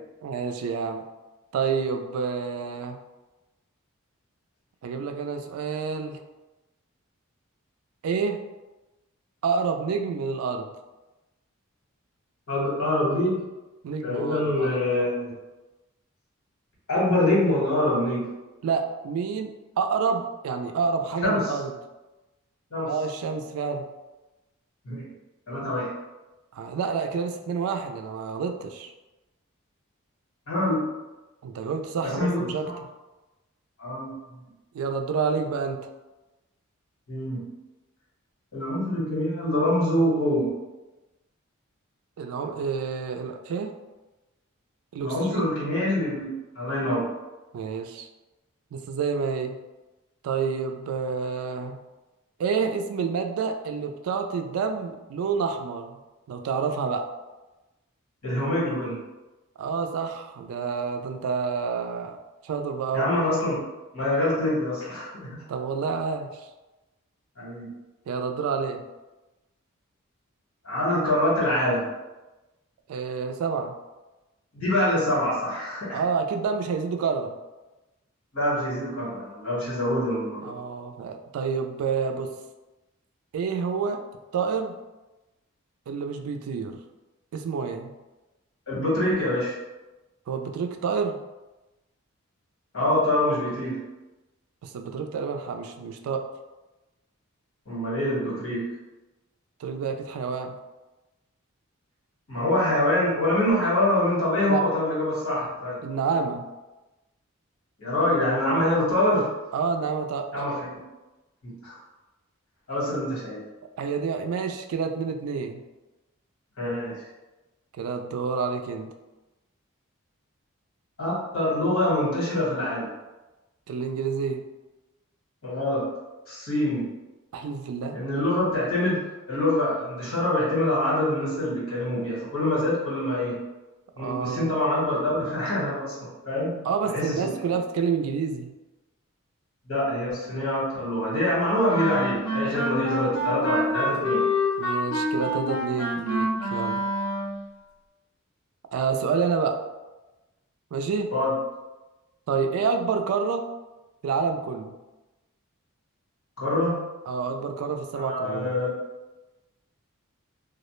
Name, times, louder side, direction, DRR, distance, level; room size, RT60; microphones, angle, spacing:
voice 1, 0.2-1.0 1.5-3.0 4.8-6.2 8.0-8.4 9.4-10.7 13.8-14.8 18.6-21.7 22.9-23.9 26.5-28.9 31.4-32.7 34.7-35.9 42.2-43.7 44.9-45.5 47.5-48.1 48.7-49.6 50.2-51.8 52.4-56.0 56.3-57.1 59.6-62.2 62.4-63.1 65.5-66.3 68.1-68.8 72.9-73.7 75.9-77.3 80.4-82.3 83.3-84.0 84.3-84.8 85.9-86.8 87.3-87.9 90.3-91.2 94.6-96.3 99.6-100.6 104.5-104.6 105.8-106.5 109.5-110.3 113.8-115.6 117.8-118.9 123.7-124.4 127.3-128.0 134.0-134.5 136.6-138.5 144.6-146.8 148.7-149.6 150.7-151.1 152.3-153.5 154.0-154.7 157.1-158.5, right 5 dB, 80° right, 5 dB, 0.3 m, -28 dB
voice 2, 12.5-13.4 14.0-15.3 16.9-18.3 21.2-21.5 22.7-22.9 24.8-25.0 25.5-25.9 30.5-30.8 32.2-32.7 33.8-34.1 37.1-37.4 38.5-40.5 45.0-46.3 46.5-47.0 58.2-59.0 62.9-63.6 63.9-65.4 67.4-67.7 70.6-71.9 74.5-76.0 78.3-80.5 88.7-89.6 92.7-93.8 97.6-98.6 102.3-105.8 107.8-109.3 110.3-110.6 111.4-111.7 112.7-113.4 116.6-117.0 121.0-122.9 125.4-125.8 126.3-126.9 127.9-133.3 134.0-136.0 136.2-136.6 136.9-137.3 139.7-144.2 151.1-151.3 156.4-156.8 158.1-158.8, left 1 dB, 85° left, -7 dB, 1.3 m, -25 dB
Wind instrument woodwind instrument, 141.7-147.4, left 1 dB, 60° left, 0.7 m, -27 dB
2.3 x 2.0 x 3.0 m, 1.1 s
head